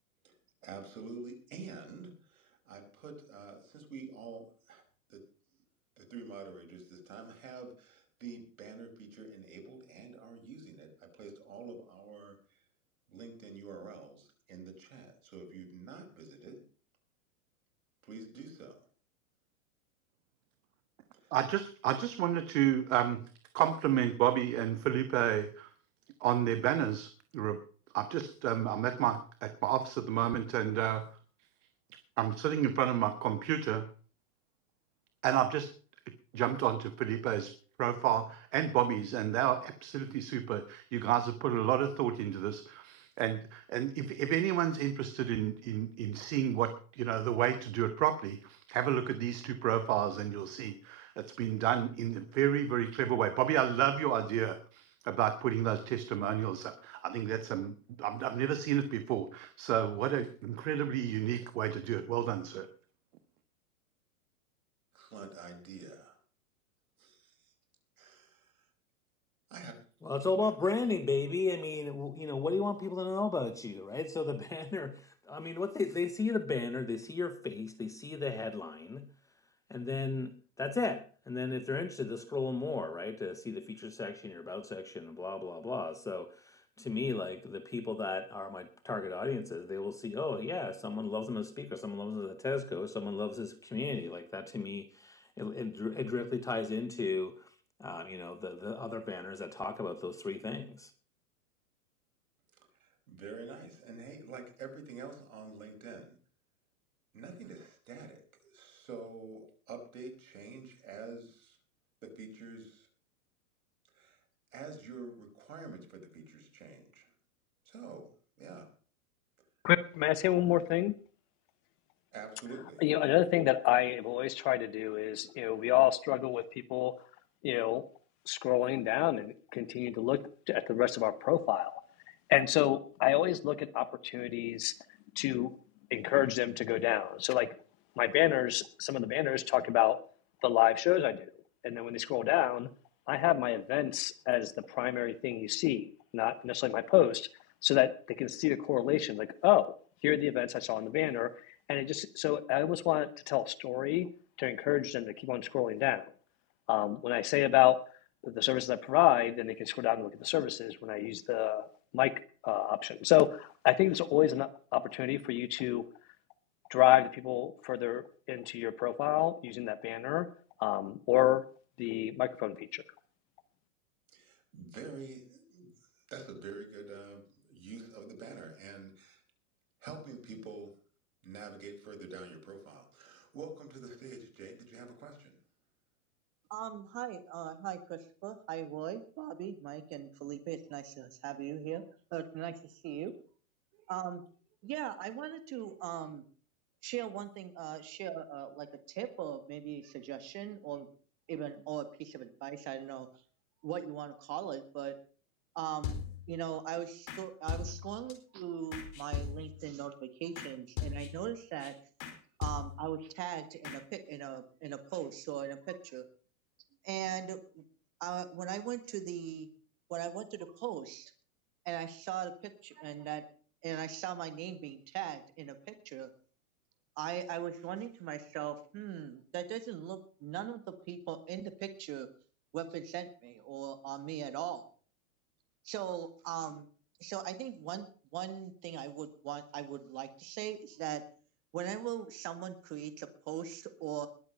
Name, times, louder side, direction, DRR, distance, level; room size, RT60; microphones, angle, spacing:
voice 1, 0.6-4.8 5.1-5.2 6.0-12.6 13.1-16.6 18.0-18.8 21.1-21.4 64.9-66.2 67.0-67.5 68.0-68.7 69.5-69.8 102.8-106.2 107.1-111.6 112.0-112.9 114.0-114.2 114.5-117.1 117.7-118.1 118.4-118.7 122.1-122.8 174.1-175.7 176.1-179.2 179.8-180.7 181.2-185.4, right 5 dB, 75° right, 4 dB, 5.3 m, -48 dB
voice 2, 21.3-23.2 23.5-25.7 26.2-27.6 27.9-31.1 32.2-33.9 35.2-35.7 36.3-37.5 37.8-62.7, right 12 dB, 55° right, 10 dB, 1.5 m, -31 dB
voice 3, 70.0-79.1 79.7-97.5 97.8-100.9, left 4 dB, 10° left, 11 dB, 0.7 m, -35 dB
voice 4, 119.6-120.9 122.8-126.4 126.7-126.9 127.4-127.8 128.3-130.2 130.5-131.8 132.3-134.7 135.2-135.5 135.9-137.5 138.0-140.0 140.4-141.3 141.6-142.7 143.1-147.3 147.6-149.7 150.0-151.3 151.7-154.1 154.4-156.0 156.7-157.8 158.2-161.7 161.9-162.1 162.4-165.8 166.7-170.3 170.6-171.4 171.8-172.8, left 17 dB, 35° left, 17 dB, 0.9 m, -29 dB
voice 5, 186.5-191.8 192.1-193.1 193.9-194.3 194.6-196.2 196.8-200.9 201.3-203.1 203.6-204.9 205.6-206.0 206.3-211.8 212.4-216.1 216.8-217.6 218.0-219.5 219.9-221.1 221.7-223.2 223.6-226.1 227.0-232.1 232.5-234.6 235.6-236.7 237.0-237.9 238.1-241.0 241.5-244.1, right 12 dB, 35° right, 10 dB, 1.8 m, -40 dB
sound 1, 205.8-206.4 207.1-207.2 207.5-208.1 208.7-209.7 210.4-210.5 210.8-211.3 211.6-211.7 212.0-212.1 212.4-212.9 213.6-213.8, left 8 dB, 50° left, 4.4 m, -38 dB
21.0 x 7.7 x 5.5 m, 0.41 s
hypercardioid pair, 135°, 43 cm